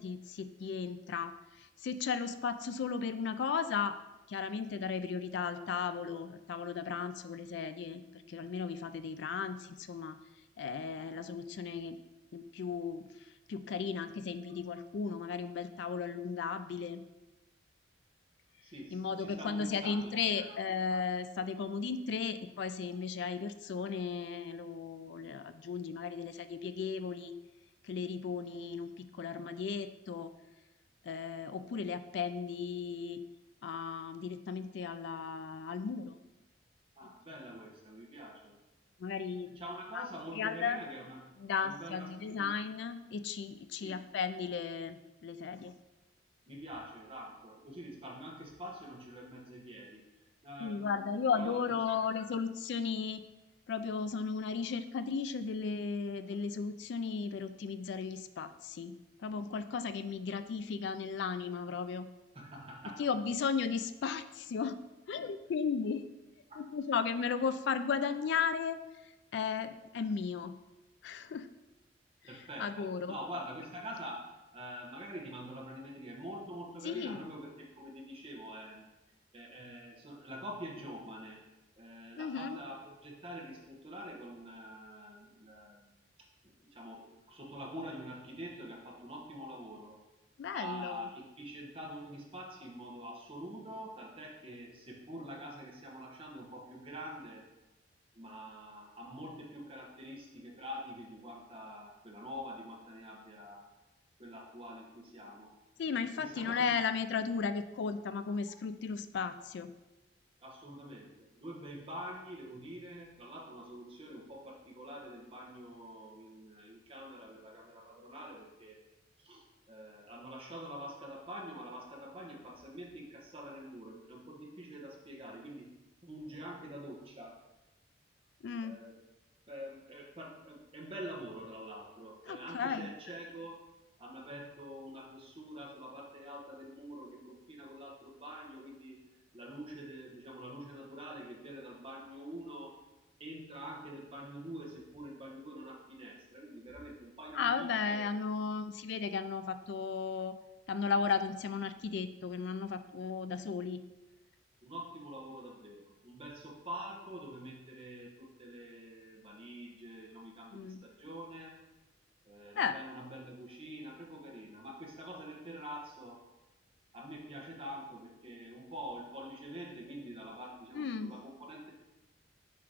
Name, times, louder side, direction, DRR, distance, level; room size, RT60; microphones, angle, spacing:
voice 1, 0.0-1.3 1.6-4.0 4.3-8.0 8.3-10.2 10.6-12.0 12.3-13.1 13.5-17.0 18.9-27.3 27.8-30.3 31.0-33.2 33.6-36.2 39.0-39.6 39.9-40.1 40.3-40.8 41.4-45.7 50.6-53.2 53.7-62.1 63.0-64.8 65.1-66.1 66.6-68.8 69.3-70.6 71.0-71.5 72.6-73.1 76.8-77.2 82.2-82.6 90.4-91.1 105.8-109.7 128.4-128.8 132.3-132.9 147.3-150.3 150.7-153.8 160.5-160.8 162.5-162.8 170.7-171.2, left 6 dB, 65° left, 11 dB, 0.3 m, -35 dB
voice 2, 18.6-20.5 20.9-21.0 37.0-38.6 39.5-41.3 41.6-42.5 43.8-44.0 46.5-50.0 50.4-51.6 51.9-52.2 62.3-63.1 72.3-78.9 79.3-81.4 81.8-86.0 86.4-90.0 90.5-97.4 98.1-103.7 104.2-105.5 105.9-106.7 110.4-118.8 119.2-125.7 126.0-127.4 128.6-129.0 129.5-133.6 134.0-139.0 139.3-142.8 143.2-148.1 154.6-161.5 162.2-166.2 166.9-171.7, equal, 30° right, -1 dB, 1.2 m, -46 dB
6.7 x 3.0 x 5.1 m, 1.0 s
head